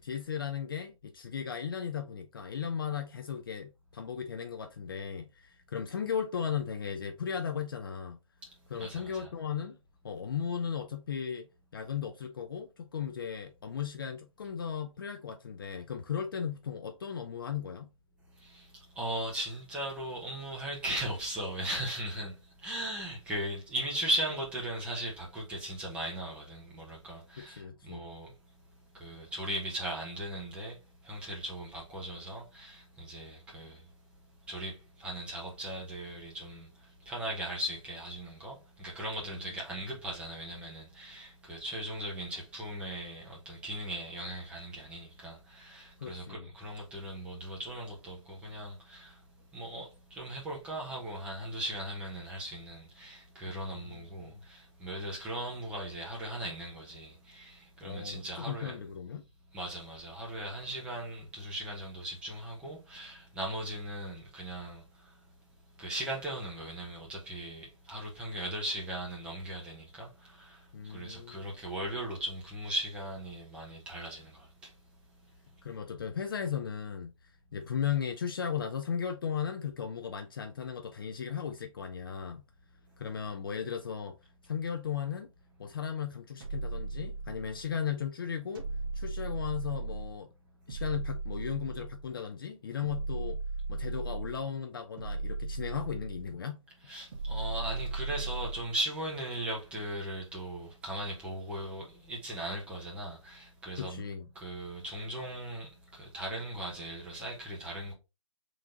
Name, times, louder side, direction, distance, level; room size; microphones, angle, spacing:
voice 1, 0.0-8.2 8.7-9.8 10.0-11.5 11.7-17.9 27.4-28.0 39.2-39.5 46.0-46.5 53.4-54.0 54.2-54.4 57.8-59.3 70.7-71.5 75.6-77.1 77.5-82.4 83.0-84.2 84.4-85.3 85.6-88.7 88.9-90.3 90.7-93.4 93.7-96.6 103.8-104.2, left 7 dB, 40° left, 0.5 m, -36 dB
voice 2, 8.7-9.3 18.4-28.3 28.9-30.8 31.0-33.9 34.5-49.2 49.5-58.8 59.5-65.1 65.8-74.7 96.8-104.0 104.3-107.9, right 1 dB, 5° right, 1.1 m, -38 dB
sound 1, 86.4-87.7 88.6-90.2 90.7-92.1 92.8-94.4 95.0-96.4 97.1-98.7, right 3 dB, 40° right, 1.3 m, -36 dB
3.8 x 3.1 x 3.7 m
hypercardioid pair, 155°, 18 cm